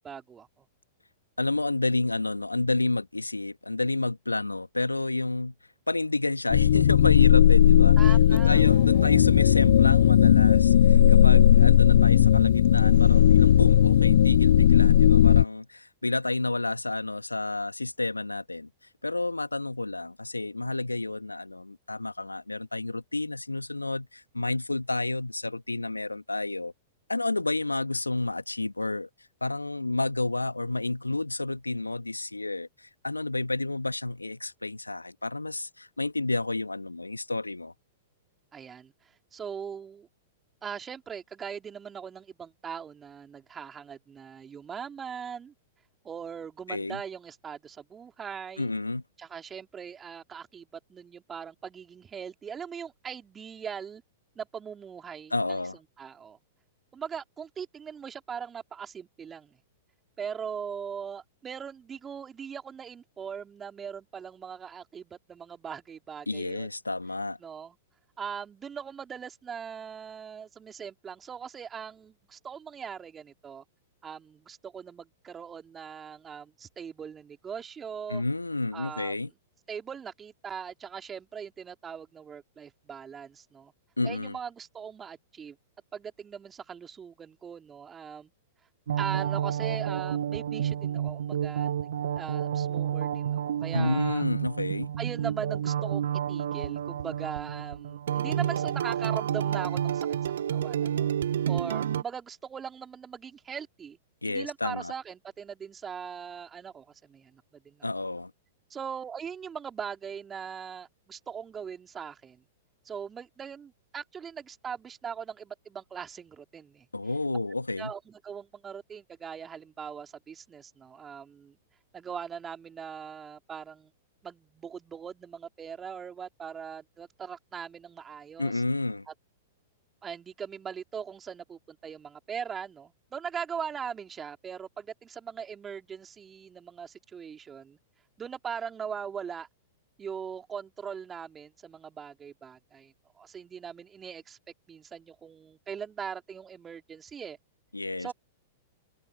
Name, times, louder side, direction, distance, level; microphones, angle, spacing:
voice 1, 0.0-0.5 8.0-9.2 38.5-40.1 40.6-45.5 46.0-48.7 49.2-54.0 54.4-55.6 56.0-56.4 56.9-59.5 60.2-66.7 67.4-67.8 68.2-73.6 74.0-78.2 78.7-79.3 79.7-83.7 84.0-85.6 85.9-88.3 89.0-91.7 92.2-94.3 95.0-100.1 100.5-101.1 101.5-104.0 104.3-107.9 108.7-112.4 112.9-116.9 117.8-121.6 121.9-123.9 124.2-128.6 130.0-137.8 138.2-139.5 140.0-144.4 144.7-147.4 148.0-148.1, right 7 dB, 20° right, 3.6 m, -40 dB
voice 2, 1.4-5.5 5.9-8.0 8.3-18.7 19.0-26.7 27.1-29.1 29.4-37.7 46.7-47.0 48.6-49.0 55.3-55.8 66.3-67.4 78.1-79.3 84.0-84.4 93.7-94.9 104.2-104.9 107.8-108.3 116.9-117.9 128.4-129.1 147.7-148.1, left 2 dB, 90° left, 2.2 m, -30 dB
sound 1, 6.5-15.4, left 10 dB, 65° left, 0.7 m, -17 dB
sound 2, 88.9-102.0, right 9 dB, 65° right, 1.4 m, -30 dB
figure-of-eight pair, 100°, 0 cm